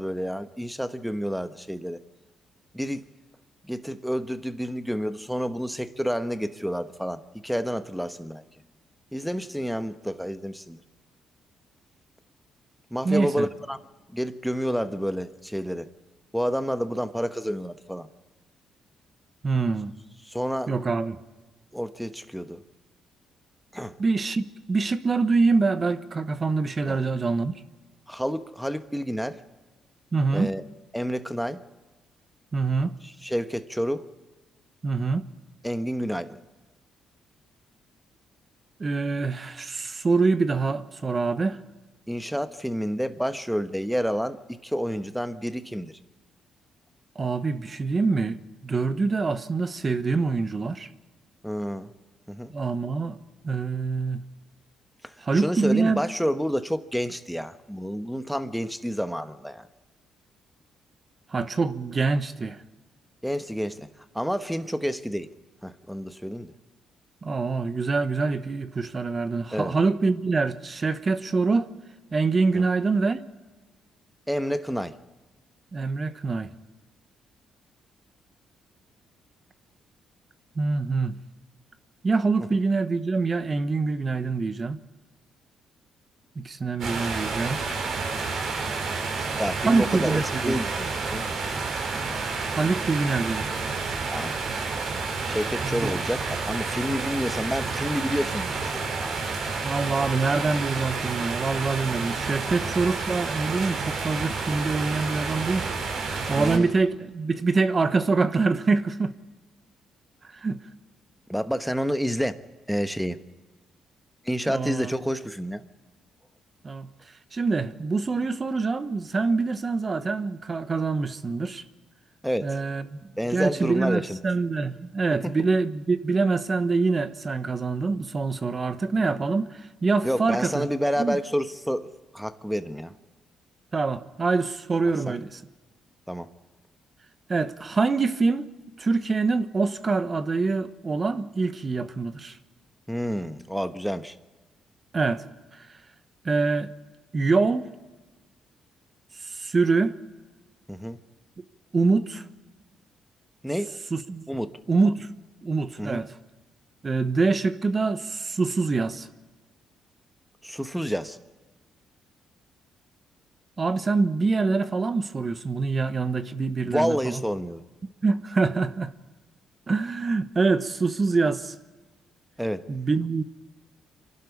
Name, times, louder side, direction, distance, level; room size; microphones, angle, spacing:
voice 1, 0.0-2.0 2.7-3.0 3.6-8.4 9.1-10.8 12.9-13.8 14.1-15.9 16.3-18.1 20.2-20.9 21.7-22.6 23.7-23.9 26.9-27.0 28.1-29.4 30.3-30.6 30.9-31.6 33.0-34.1 35.6-36.4 42.1-45.9 51.4-51.9 52.3-52.5 55.0-59.6 63.2-63.9 64.1-65.3 65.6-66.5 69.5-69.7 72.5-72.7 74.3-75.0 89.3-91.3 94.1-94.3 95.3-99.2 106.4-106.7 111.3-112.4 112.7-113.2 114.2-115.6 122.2-122.6 123.2-124.2 125.2-125.3 130.0-132.9 135.1-135.2 136.1-136.3 142.9-144.2 150.7-151.0 153.4-153.8 154.3-154.6 155.8-156.0 160.4-161.2 166.6-167.6 172.4-172.6, equal, ahead, 1.2 m, -29 dB
voice 2, 13.0-13.5 19.4-19.9 20.7-21.2 24.0-27.6 30.1-30.5 32.5-33.0 34.8-35.3 38.8-41.6 47.1-50.9 52.5-53.2 53.4-54.2 55.2-56.0 61.3-62.6 67.2-71.7 72.1-73.2 75.7-76.5 80.6-81.2 82.0-84.8 86.4-87.6 89.6-90.6 92.3-93.5 95.6-96.0 99.6-105.7 106.0-109.1 110.2-110.6 114.5-114.9 116.6-116.9 117.3-121.6 122.4-123.0 123.3-130.7 131.0-131.2 133.7-135.4 137.3-138.5 138.8-142.4 144.9-145.2 145.5-145.7 146.2-146.7 147.1-147.7 149.2-149.9 151.7-152.2 153.9-154.3 154.7-155.1 155.4-156.1 156.8-159.1 163.6-167.2 168.0-168.9 169.7-171.5 172.7-173.2, right 4 dB, 35° right, 1.1 m, -25 dB
sound 1, 86.8-106.6, right 4 dB, 65° right, 5.0 m, -30 dB
27.0 x 12.0 x 8.5 m
cardioid pair, 90°, 0 cm